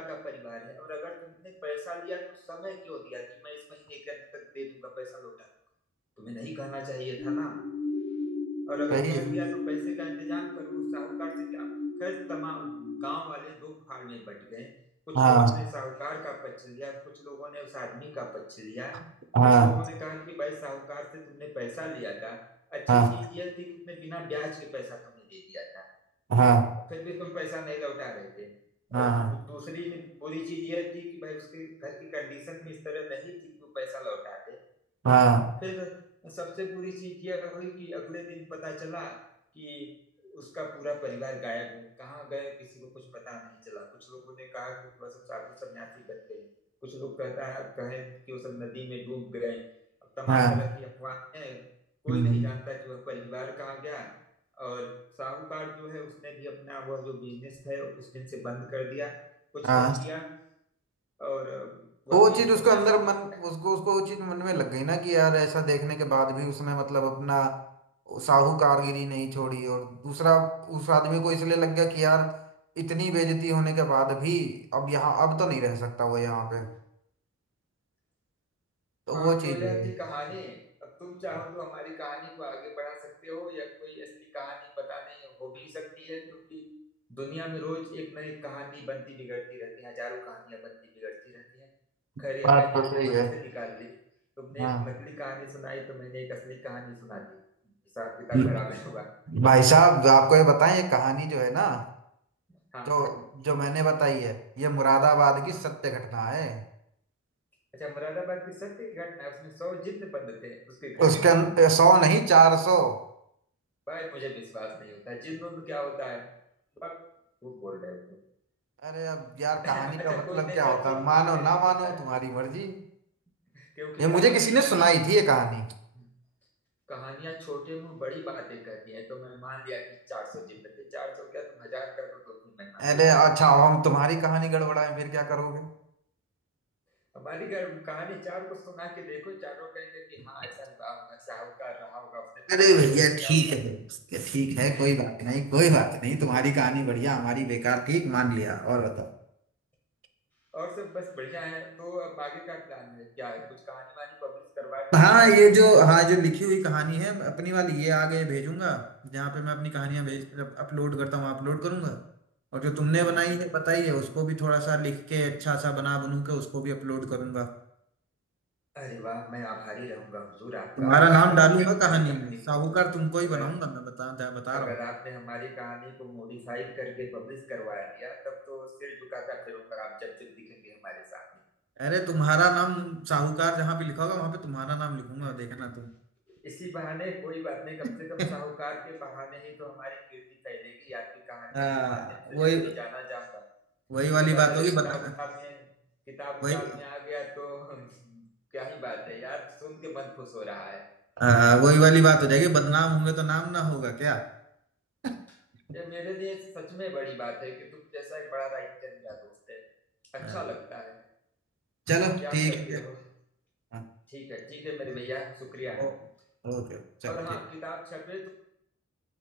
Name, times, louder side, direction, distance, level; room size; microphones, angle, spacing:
voice 1, 0.0-5.5 6.2-7.6 8.7-11.7 12.0-14.7 15.1-19.0 19.4-22.4 22.7-25.9 26.9-28.5 28.9-34.6 35.6-36.0 36.2-39.2 39.5-39.9 40.2-46.5 46.8-49.6 50.2-51.6 52.0-54.1 54.6-54.9 55.2-59.2 59.5-60.3 61.2-62.8 76.5-76.7 79.1-86.7 87.1-91.7 92.2-93.9 94.4-97.4 97.9-99.1 102.5-103.1 105.4-105.6 107.7-111.3 113.9-116.3 116.8-117.0 117.4-118.2 119.6-122.0 123.5-125.0 125.9-126.1 126.9-133.2 137.1-143.6 144.7-144.9 150.5-154.9 155.2-155.5 159.7-160.3 163.0-163.3 168.7-170.9 171.2-171.5 171.8-172.5 173.2-173.6 174.5-181.3 185.2-185.4 186.3-192.2 192.4-193.4 194.2-195.7 196.1-198.3 198.5-200.9 205.7-209.6 210.1-210.9 212.2-213.1 214.1-215.9 217.1-218.3, left 1 dB, 10° left, 0.7 m, -39 dB
sound 1, 7.2-13.1, left 3 dB, 55° left, 0.7 m, -34 dB
voice 2, 8.9-9.2 15.1-15.5 19.3-19.8 22.9-23.1 26.3-26.8 28.9-29.3 35.0-35.5 50.3-50.6 52.1-52.5 59.6-60.0 62.1-67.6 68.1-72.4 72.8-76.7 79.1-79.9 92.4-93.3 94.6-94.9 98.3-98.5 99.3-101.8 102.9-106.6 111.0-113.0 118.8-122.8 124.0-125.7 132.8-135.7 142.5-143.8 144.1-149.1 154.9-158.8 159.1-162.0 162.5-167.5 170.8-174.7 181.8-185.9 188.2-188.3 191.5-192.7 193.9-195.0 196.4-196.7 201.2-204.2 205.0-205.2 210.2-210.4 211.9-212.8 213.7-213.8 215.7-215.9 216.4-217.1, right 5 dB, 70° right, 0.4 m, -23 dB
3.6 x 2.8 x 4.7 m
head